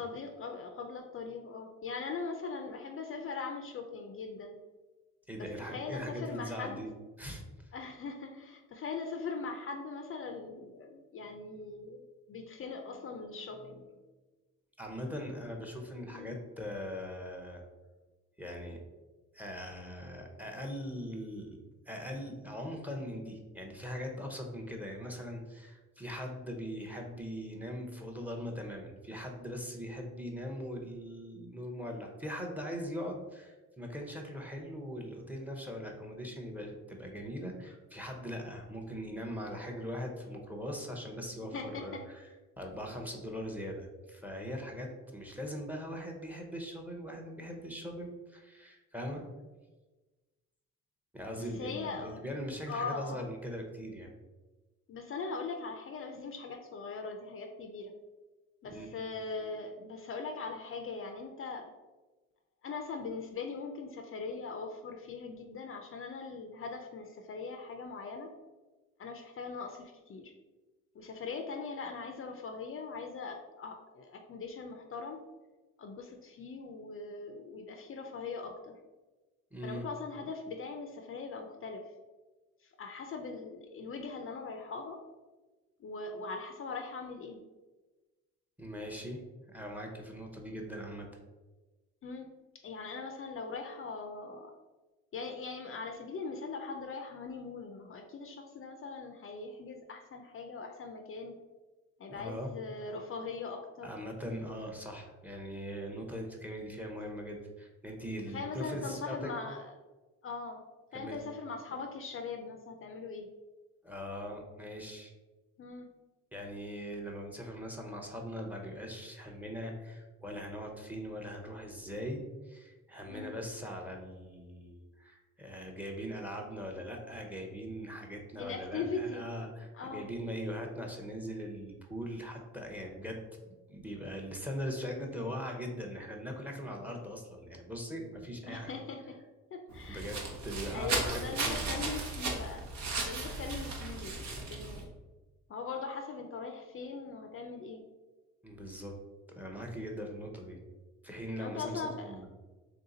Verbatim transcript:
صديق قب- قبل الطريق. اه يعني انا مثلا بحب اسافر اعمل شوبينج جدا. ايه ده؟ ايه بس الحاجات تخيل ايه الحاجات اسافر اللي مع بتزعل حد. دي؟ تخيل اسافر مع حد مثلا، يعني بيتخنق اصلا من الشوبينج. عامة انا بشوف ان الحاجات آه، يعني آه، اقل اقل عمقا من دي، يعني في حاجات ابسط من كده. يعني مثلا في حد بيحب ينام في اوضه ضلمه تماما، في حد بس بيحب ينام والنور مولع، في حد عايز يقعد في مكان شكله حلو والاوتيل نفسه او الاكوموديشن يبقى تبقى جميله، في حد لا ممكن ينام على حجر واحد في ميكروباص عشان بس يوفر أربعة خمسة دولار زيادة. فهي الحاجات مش لازم بقى واحد بيحب الشوبينج واحد ما بيحب الشوبينج، فاهمة؟ يعني قصدي بس ال- هي ال- اللي بيعمل مشاكل حاجات أصغر اه من كده بكتير يعني. بس انا هقول لك على حاجه، لا بس دي مش حاجات صغيره، دي حاجات كبيره. بس مم. بس هقول لك على حاجه، يعني انت، انا مثلا بالنسبه لي ممكن سفريه اوفر فيها جدا، عشان انا الهدف من السفريه حاجه معينه، انا مش محتاجه ان انا اصرف كتير. وسفريه تانية لا، انا عايزه رفاهيه وعايزه اكوموديشن محترم اتبسط فيه و... ويبقى فيه رفاهيه اكتر. فانا ممكن مم. اصلا الهدف بتاعي من السفريه يبقى مختلف على حسب ال... الوجهه اللي انا رايحاها، و... وعلى حسب أنا رايحه اعمل ايه. ماشي، أنا معاك في النقطة دي جدا عامة. مم. يعني انا مثلا لو رايحه، يعني يعني على سبيل المثال لو حد رايح هاني مون، ما هو اكيد الشخص ده مثلا هيحجز احسن حاجة واحسن مكان، هيبقى اه عايز رفاهية اكتر. عامة اه صح، يعني النقطة اللي انت بتتكلمي دي فيها مهمة جدا، ان انت تخيل مثلا انت البروفيتس مصاحب بتاعتك. مع اه تخيل انت كملي. مسافر مع اصحابك الشباب مثلا، هتعملوا ايه؟ اه ماشي. مم. يعني لما بنسافر مثلا مع اصحابنا ما بيبقاش همنا ولا هنقعد فين ولا هنروح ازاي، همنا مم. بس على ال... آه، جايبين ألعابنا ولا لأ، جايبين حاجتنا ولا لأ، الاكتيفيتي. آه، اه جايبين مايوهاتنا عشان ننزل البول حتى. يعني بجد بيبقى الستاندرز بتاعتنا بتبقى واقعة جدا، احنا بناكل أكل من على الأرض أصلا. يعني بصي مفيش أي حاجة، بجد بيبقى أوحش ايوه، ما ده حاجة. اللي انا بتكلم فيه بقى، ده اللي انا بتكلم فيه انه ما هو برضه حسب انت رايح فين وهتعمل ايه. بالظبط، أنا معاكي جدا في النقطة دي. في حين لو ممكن مثلا اصلا ابقى مسافرين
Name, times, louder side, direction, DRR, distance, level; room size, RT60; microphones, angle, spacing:
voice 1, 0.0-4.6 5.4-6.8 7.7-14.0 16.1-16.4 41.5-42.0 51.4-52.2 52.7-53.3 54.9-57.9 58.6-61.7 62.6-68.3 69.0-70.3 70.9-75.2 75.8-78.8 79.6-81.9 82.6-85.0 85.8-87.4 92.0-92.3 92.6-94.5 95.1-101.4 102.0-103.9 108.3-109.7 110.2-110.6 110.9-113.3 115.6-115.9 123.1-123.4 128.4-129.3 129.7-130.1 138.4-139.2 139.5-140.1 140.7-142.7 143.0-144.9 145.5-147.8 151.4-152.1, left 4 dB, 45° left, 4 dB, 0.4 m, -41 dB
voice 2, 5.3-6.9 7.2-7.7 14.8-17.6 18.4-18.8 19.3-21.6 21.9-41.5 41.8-42.3 42.6-49.2 51.1-54.1 58.7-59.0 79.5-79.9 88.6-89.2 89.5-91.1 102.1-102.5 103.8-109.3 110.9-111.2 113.8-115.1 116.3-133.3 133.7-138.7 139.9-141.8 148.4-149.0 149.3-150.6 151.0-152.3, equal, 5° right, 2 dB, 0.7 m, -41 dB
sound 1, 139.7-144.8, right 3 dB, 65° right, 0.9 m, -36 dB
3.3 x 2.8 x 3.8 m, 1.2 s
cardioid pair, 90°, 30 cm